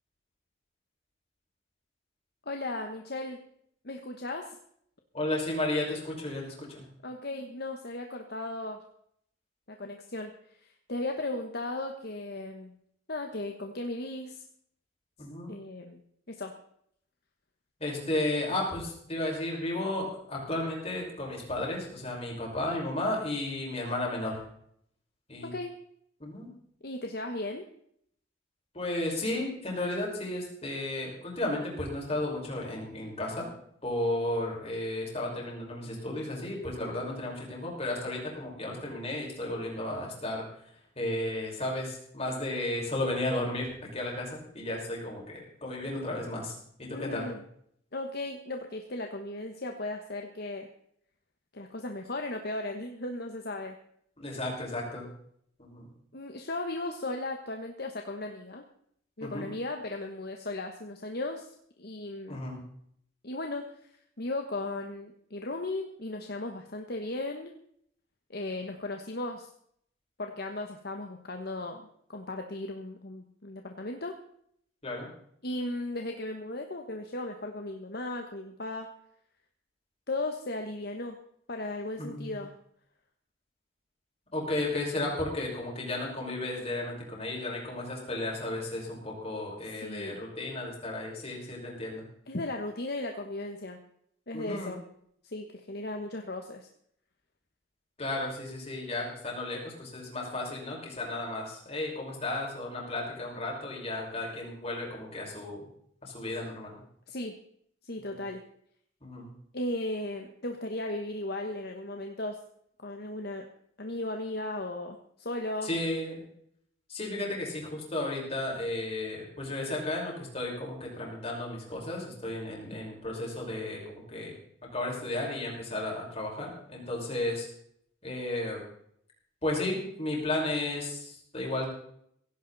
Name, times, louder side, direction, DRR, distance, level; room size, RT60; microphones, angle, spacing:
voice 1, 2.4-3.4 3.8-4.6 7.0-8.8 9.7-10.3 10.6-12.7 13.1-14.4 15.5-16.0 16.3-16.6 25.4-25.7 26.8-27.7 46.9-47.4 47.9-50.7 51.5-53.7 56.1-58.6 59.2-62.4 63.2-63.9 64.2-67.5 68.3-69.5 70.2-74.2 75.4-78.9 80.1-81.2 81.5-82.5 89.7-90.3 92.3-93.8 94.3-94.8 95.2-96.7 107.1-107.4 107.8-108.4 109.5-112.4 112.8-113.5 113.8-115.7, left 2 dB, 55° left, 4 dB, 1.4 m, -36 dB
voice 2, 5.1-6.8 15.2-15.5 17.8-24.4 25.3-25.5 26.2-26.5 28.7-33.5 33.8-40.4 41.0-47.3 54.2-55.1 55.6-55.9 59.2-59.5 62.3-62.6 74.8-75.1 82.0-82.3 84.3-92.1 94.3-94.7 98.0-105.7 106.0-106.8 108.1-108.2 109.0-109.3 115.6-116.2 116.9-124.3 124.7-127.5 128.0-128.6 129.4-131.7, left 1 dB, 30° left, -2 dB, 5.6 m, -33 dB
17.0 x 16.5 x 4.2 m, 0.69 s
head